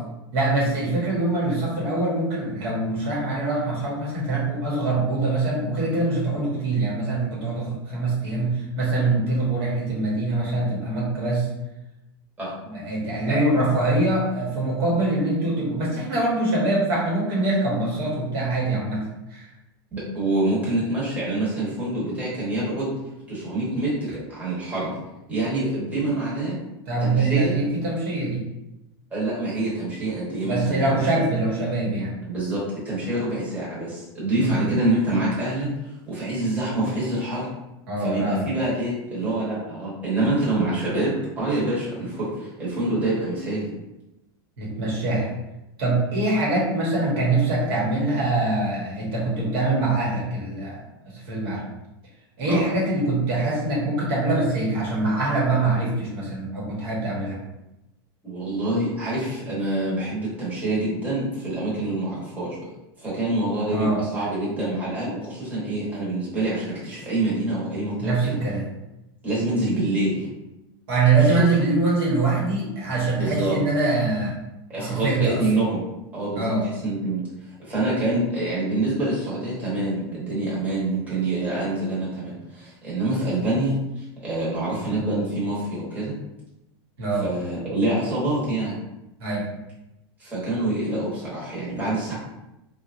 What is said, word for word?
لا بس الفكره ان هم اللي الصف الاول ممكن لو مش رايح معايا رايح مع اصحابي مثلا تنقوا اصغر اوضه مثلا، وكده كده مش هتقعدوا كتير يعني، مثلا ممكن تقعدوا خ- خمس ايام مثلا، تلغوا رحله المدينه مثلا تبقى مكه بس. اه. تقللوا الرفاهيه في مقابل ان انتوا تبقوا، بس احنا برضه شباب فاحنا ممكن نركب باصات وبتاع عادي عامه. ب... وممكن نتمشى، يعني مثلا الفندق بتاعي كان يبعد تسعمائة متر عن الحرم، يعني بما معناه طب ده ده تمشية. دي, دي تمشيه دي. لا، ما هي تمشية قد ايه بس مثلا؟ لو يعني شوف، شاب لو شباب يعني. بالظبط التمشية ربع ساعة بس، ضيف على كده ان انت معاك اهلك وفي عز الزحمة وفي عز الحر، اه فبيبقى فيه فعلا. بقى ايه اللي هو لا اه، انما انت لو مع شباب اه يا باشا الف... الفندق ده يبقى مثالي. نتمشاها. طب ايه حاجات مثلا كان نفسك تعملها انت كنت بتعمل مع اهلك ال- السفرية مع اهلك؟ ايه اه. الحاجات اللي كنت حاسس انك ممكن تعملها بس عشان مع اهلك بقى ما عرفتش مثلا او كنت حابب تعملها؟ والله عارف انا بحب التمشية جدا في الاماكن اللي معرفهاش بقى، فكان الموضوع ده بيبقى اه صعب جدا مع الاهل، وخصوصا ايه انا بالنسبة لي عشان اكتشف اي مدينة او اي منطقة نفس جديدة الكلام. لازم انزل بالليل. انا لازم انزل بالليل وانزل لوحدي عشان احس ان بالظبط. انا خلاص سافرت صحيت اصلا. منهم. اه بالظبط اه تحس ان، فانا كان يعني بالنسبه للسعوديه تمام الدنيا امان، ممكن ي- انزل انا تمام. انما في البانيا آه، معروف هناك بقى ان في مافيا وكده، اه. فاللي هي عصابات يعني، ايوه. فكانوا يقلقوا بصراحه يعني بعد الساعه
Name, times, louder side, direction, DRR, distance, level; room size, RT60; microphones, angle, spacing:
voice 1, 0.3-11.5 12.7-19.0 19.3-19.4 26.9-28.4 30.4-32.1 34.4-34.6 37.9-38.5 40.5-40.7 44.6-45.3 45.8-51.6 52.4-57.4 63.7-64.0 68.0-68.7 70.9-74.3 74.8-75.4 76.4-76.7 87.0-87.3 89.2-89.5, right 2 dB, 70° right, -5 dB, 1.2 m, -24 dB
voice 2, 19.9-22.9 23.3-25.0 25.3-26.6 27.0-27.6 29.1-31.1 32.3-37.5 38.0-43.7 52.4-52.6 58.2-62.6 63.0-68.4 69.2-70.3 73.1-73.6 74.7-75.8 76.1-77.2 77.6-86.1 87.2-88.7 90.2-92.1, right 2 dB, 10° right, -8 dB, 1.1 m, -26 dB
3.0 x 2.3 x 2.5 m, 0.94 s
supercardioid pair, 140°, 13 cm